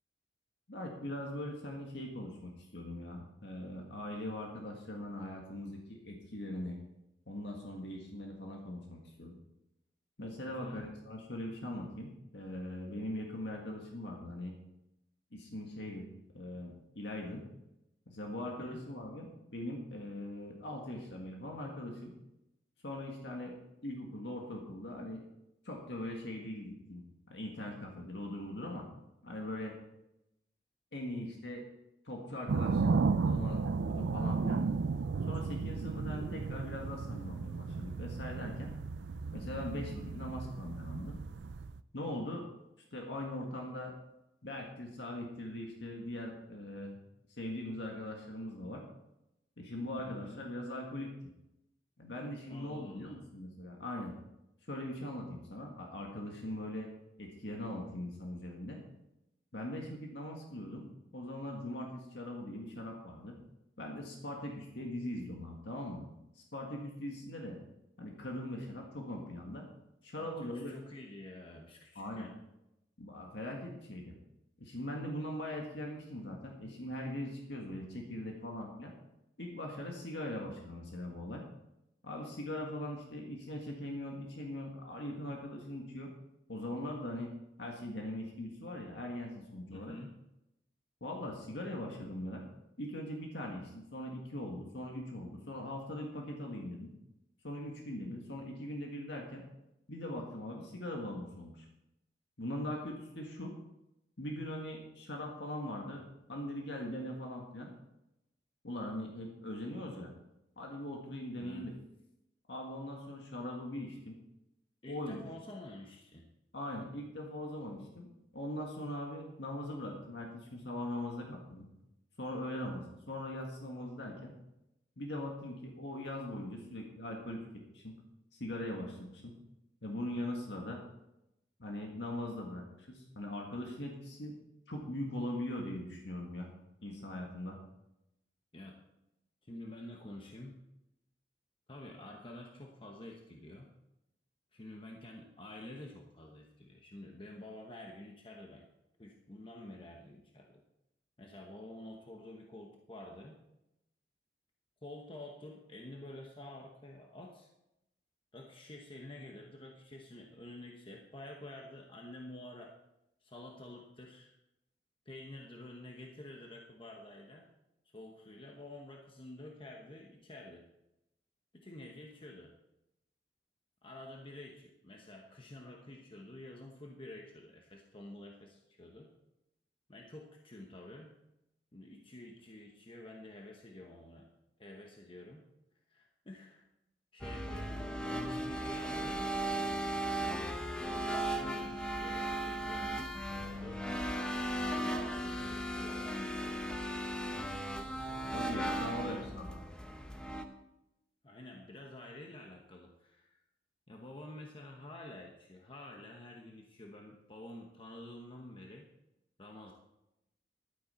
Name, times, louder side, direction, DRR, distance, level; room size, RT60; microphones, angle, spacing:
voice 1, 0.7-6.8 7.3-9.4 10.2-14.5 15.3-16.1 16.3-17.4 18.1-22.1 22.8-23.5 23.8-25.2 25.7-28.9 29.2-29.8 30.9-31.6 32.1-34.8 35.3-38.7 39.3-41.1 41.9-42.5 42.9-43.9 44.4-47.0 47.3-48.8 49.6-51.1 52.0-54.1 54.7-56.9 57.2-58.8 59.5-60.8 61.1-63.4 63.8-66.0 66.4-67.6 68.0-69.7 70.0-70.8 72.0-72.3 73.0-74.1 74.6-78.9 79.4-81.4 82.0-86.1 86.5-87.3 87.6-89.9 91.0-92.4 92.8-96.9 97.4-99.4 99.9-101.7 102.4-103.5 104.2-106.0 106.3-107.7 108.6-110.1 110.6-111.7 112.5-114.2 114.9-115.2 116.5-121.7 122.2-124.3 125.0-127.5 127.7-127.9 128.3-129.3 129.8-130.8 131.6-134.3 134.7-136.5 136.8-137.6 198.3-199.6, left 1 dB, 80° left, 0 dB, 1.7 m, -41 dB
voice 2, 10.5-10.9 18.4-18.8 50.0-50.4 52.5-53.2 70.2-72.4 89.7-90.1 111.4-111.7 114.8-116.3 138.5-138.8 139.4-140.5 141.7-143.7 144.5-148.7 149.0-150.6 151.2-153.4 154.8-157.5 158.3-162.8 163.2-164.3 165.1-167.5 167.9-170.7 171.5-172.5 173.8-179.1 179.9-181.1 181.7-184.3 184.6-185.5 185.9-186.7 187.1-189.3 190.2-190.6 191.0-196.7 198.8-199.3 201.2-203.4 203.9-208.9 209.4-209.7, left 1 dB, 30° left, 1 dB, 1.0 m, -49 dB
sound 1, 32.5-41.8, right 4 dB, 90° right, 0.4 m, -34 dB
sound 2, 187.2-200.5, right 1 dB, 5° left, 0.8 m, -37 dB
12.0 x 9.1 x 4.3 m, 0.87 s
head